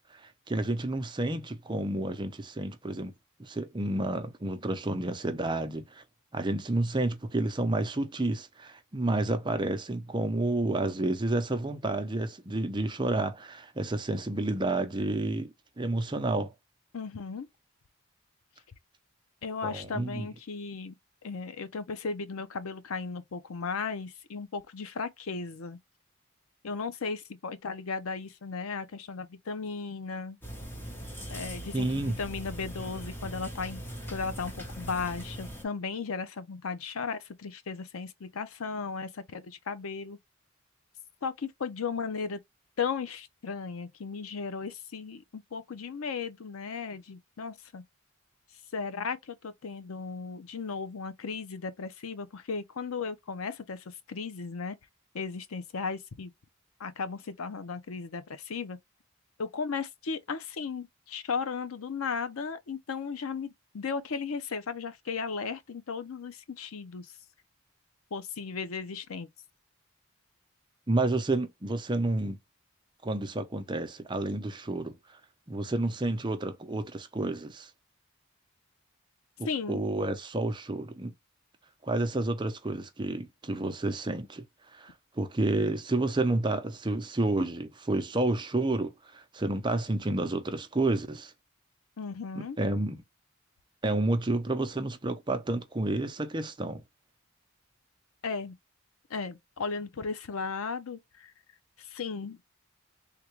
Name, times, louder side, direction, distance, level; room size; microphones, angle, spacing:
voice 1, 0.1-3.1 3.4-6.0 6.3-16.5 19.6-20.3 31.7-32.2 70.9-72.4 73.0-75.2 75.5-77.7 79.7-81.1 81.8-84.4 84.7-91.3 92.4-93.0 93.8-96.8, right 2 dB, 20° right, 0.6 m, -30 dB
voice 2, 16.9-17.5 19.4-21.0 21.2-25.8 26.6-30.4 31.3-33.8 34.1-40.2 41.2-42.4 42.8-47.8 48.7-54.8 55.1-56.3 56.8-58.8 59.4-67.1 68.1-69.3 79.4-79.8 92.0-92.6 98.2-98.6 99.1-101.3 101.8-102.4, left 5 dB, 90° left, 0.6 m, -36 dB
sound 1, 30.4-35.6, right 1 dB, 10° left, 0.8 m, -40 dB
3.7 x 2.2 x 3.0 m
head